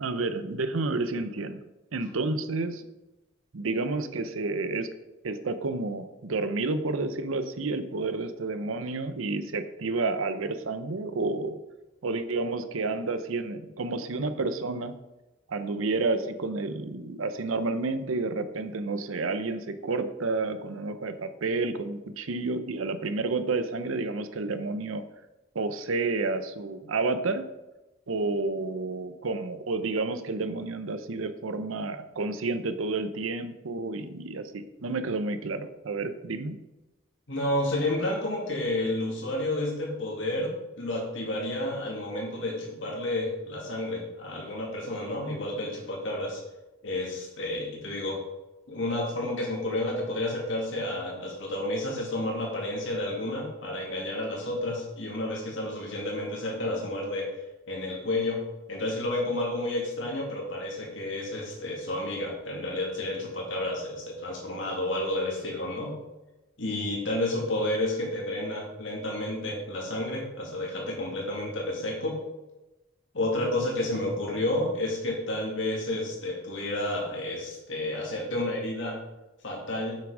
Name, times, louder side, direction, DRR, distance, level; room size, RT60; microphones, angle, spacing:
voice 1, 0.0-1.6 1.9-2.9 3.5-4.9 5.2-11.6 12.0-14.9 15.5-25.0 25.5-27.4 28.1-36.6, right 3 dB, 90° right, 10 dB, 0.7 m, -30 dB
voice 2, 37.3-46.4 46.8-48.2 48.7-57.3 57.7-58.4 58.7-65.9 66.6-72.2 73.1-79.0 79.4-80.0, left 1 dB, 65° left, -2 dB, 2.3 m, -31 dB
7.4 x 6.0 x 4.9 m, 1.0 s
head